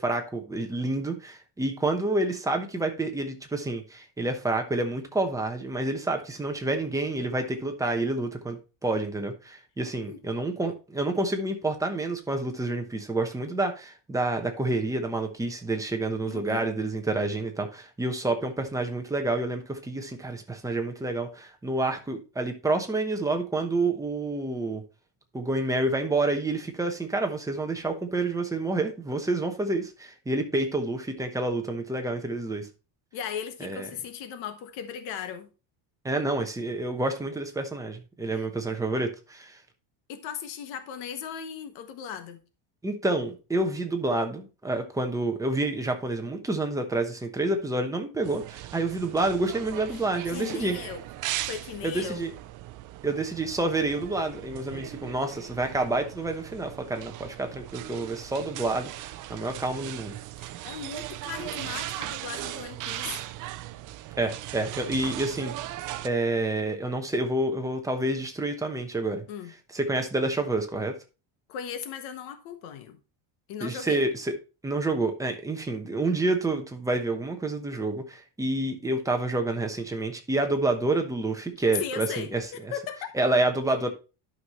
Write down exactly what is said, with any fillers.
fraco, lindo. E quando ele sabe que vai perder, ele, tipo assim, ele é fraco, ele é muito covarde, mas ele sabe que se não tiver ninguém, ele vai ter que lutar, e ele luta quando pode, entendeu? E assim, eu não, eu não consigo me importar menos com as lutas de One Piece. Eu gosto muito da, da, da correria, da maluquice, deles chegando nos lugares, deles interagindo e tal. E o Sop é um personagem muito legal, e eu lembro que eu fiquei assim, cara, esse personagem é muito legal. No arco ali, próximo a Enies Lobby, quando o... o Going Merry vai embora e ele fica assim, cara, vocês vão deixar o companheiro de vocês morrer, vocês vão fazer isso. E ele peita o Luffy e tem aquela luta muito legal entre eles dois. E aí eles ficam é... se sentindo mal porque brigaram. É, não, esse, eu gosto muito desse personagem. Ele é meu personagem favorito. E tu assiste em japonês ou, em, ou dublado? Então, eu vi dublado, uh, quando eu vi em japonês há muitos anos atrás, assim, três episódios, não me pegou. Aí eu vi dublado, eu gostei muito da dublagem, eu decidi. Foi que nem eu decidi. Eu decidi, só verei o dublado. E meus amigos ficam, nossa, você vai acabar e tu não vai ver o final. Eu falo, cara, não, pode ficar tranquilo que eu vou ver só dublado, na maior calma do mundo. É, é, e, e assim, é, eu não sei, eu vou, eu vou talvez destruir tua mente agora. Hum. Você conhece The Last of Us, correto? Conheço, mas eu não acompanho. E não joguei. Você, você não jogou. É, enfim, um dia tu, tu vai ver alguma coisa do jogo. E eu tava jogando recentemente. E a dubladora do Luffy, que é, Sim, eu assim, sei. É, é, ela é a dubladora.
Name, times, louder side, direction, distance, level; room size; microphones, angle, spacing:
voice 1, 0.0-24.8 25.3-32.7 33.6-33.9 36.0-39.6 42.8-50.8 51.8-52.3 53.0-60.2 64.2-65.5 66.0-69.2 69.7-70.9 73.6-74.3 74.6-82.5 83.1-83.9, right 2 dB, 5° right, 1.0 m, -28 dB
voice 2, 16.3-16.7 33.1-35.5 38.3-38.5 40.1-42.4 50.3-51.0 51.4-52.2 60.4-63.2 69.3-69.5 71.5-73.0 73.5-74.1 81.7-83.1, left 8 dB, 80° left, 1.4 m, -37 dB
sound 1, 48.2-66.1, right 15 dB, 45° right, 0.5 m, -38 dB
11.0 x 5.7 x 3.1 m
cardioid pair, 170°, 45 cm